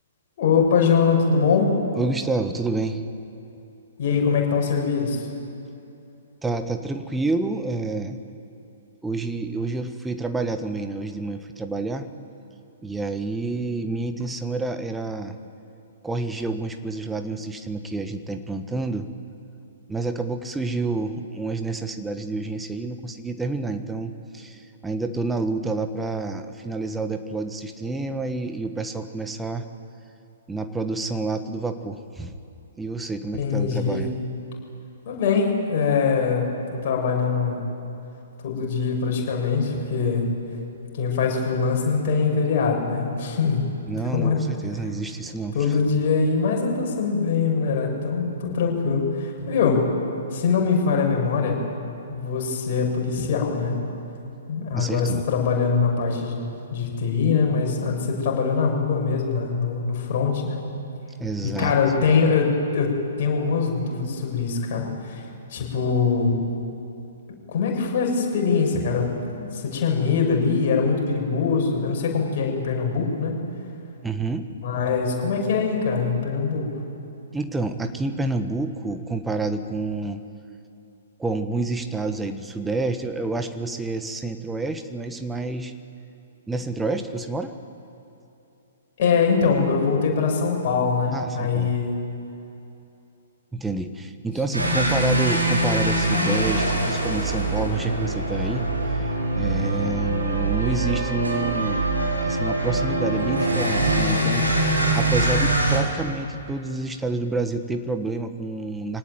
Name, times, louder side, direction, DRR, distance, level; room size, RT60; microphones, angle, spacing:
voice 1, 0.4-1.7 4.0-5.3 33.4-34.1 35.0-37.6 38.4-40.3 40.9-43.7 44.1-44.4 45.5-49.9 50.3-51.6 52.1-53.8 54.5-56.4 56.7-60.6 61.6-65.2 65.5-66.4 67.5-69.1 69.4-73.3 74.6-76.7 89.0-91.9 94.5-94.7, left 5 dB, 45° left, 0 dB, 6.3 m, -23 dB
voice 2, 2.0-3.0 6.4-8.2 9.0-12.1 12.8-15.3 16.0-19.1 19.9-29.6 30.5-32.3 32.8-34.1 43.9-45.8 54.7-55.2 61.2-61.7 74.0-74.5 77.3-80.2 81.2-85.7 86.5-87.5 91.1-91.7 93.5-101.9 102.2-109.0, right 3 dB, 5° right, 7 dB, 1.3 m, -28 dB
sound 1, 94.5-105.8, right 2 dB, 80° right, 4.7 m, -23 dB
24.5 x 18.0 x 9.2 m, 2.8 s
figure-of-eight pair, 120°, 0 cm